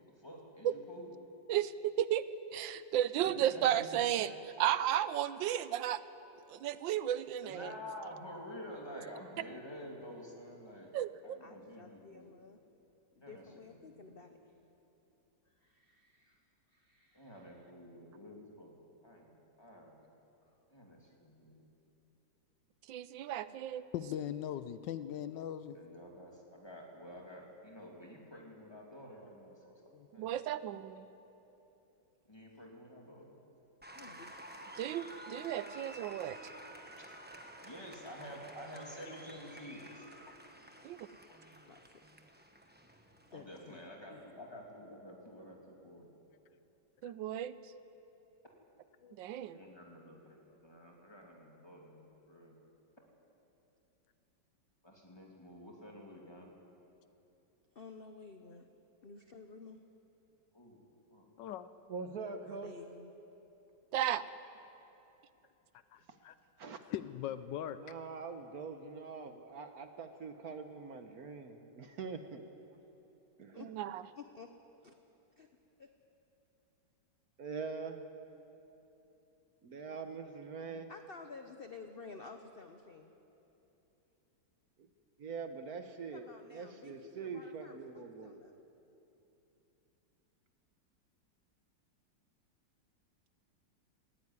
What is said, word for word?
Cause you just start saying, I, I want to be in the hot. Nick, we really didn't ask. Nah, for real, like, I'm dead ass though, son. Like, I was about to be a little different way of thinking about it. Damn, that food really fuck. Damn, that shit. Keisha, you got kids? Pink being nosy, pink being nosy. I got, I got, well, I got, you know, well, you pregnant with our daughter right now, so something. Boy, stop on me. You ain't pregnant with our daughter? Do you, do you have kids or what? Yes, I have, I have seventeen kids. Mm. I'm just playing. I got, I got two, I got two, I got two boys. Two boys? Damn. That's the next move. What's that over again? I don't know where you went. You straight with me? Oh. What's up, cuz? Stop. But bark. Nah, I was dozing off. I, I thought you were calling me in my dream. Nah. Yeah. They all missed the van. I thought they just said they was bringing the ultrasound machine. Yeah, but that shit, that shit still fucking with me.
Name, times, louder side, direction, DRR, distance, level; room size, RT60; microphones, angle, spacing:
voice 1, 0.2-1.1 3.2-4.0 7.4-11.0 11.2-12.3 13.2-14.1 17.1-18.7 19.0-19.3 19.6-20.0 20.7-21.6 25.7-29.7 30.1-30.4 32.3-33.3 33.9-34.1 37.0-37.1 37.6-40.1 43.3-46.1 49.5-52.6 54.8-56.5 60.5-60.8 61.1-61.3, equal, 15° left, -1 dB, 2.7 m, -50 dB
voice 2, 1.5-2.2 2.5-4.3 4.6-6.0 6.5-7.7 10.9-11.4 22.9-23.8 30.2-31.1 34.8-36.4 40.8-41.0 47.0-47.5 49.2-49.6 63.9-64.2 73.6-74.0, right 11 dB, 85° right, 14 dB, 1.4 m, -33 dB
voice 3, 11.4-12.6 13.2-14.3 15.5-17.7 20.4-20.5 33.9-34.4 41.7-42.0 43.3-43.8 44.1-44.2 57.7-58.7 59.0-59.8 62.5-63.1 73.5-73.7 74.2-74.5 74.8-74.9 75.4-75.5 75.8-75.9 80.9-83.1 86.1-88.5, left 4 dB, 45° left, 6 dB, 0.7 m, -53 dB
voice 4, 23.9-25.8 29.9-30.1 41.3-41.4 49.0-49.2 61.4-61.7 65.9-66.3 66.9-67.9, left 10 dB, 75° left, 13 dB, 1.3 m, -40 dB
Applause, 33.8-43.9, right 1 dB, 10° right, 0.8 m, -52 dB
voice 5, 61.9-62.8 66.6-66.8 67.8-72.4 73.4-73.6 77.4-78.0 79.6-80.9 84.8-84.9 85.2-88.5, right 5 dB, 60° right, 7 dB, 1.4 m, -44 dB
18.5 x 15.5 x 9.6 m, 3.0 s
omnidirectional pair, 2.0 m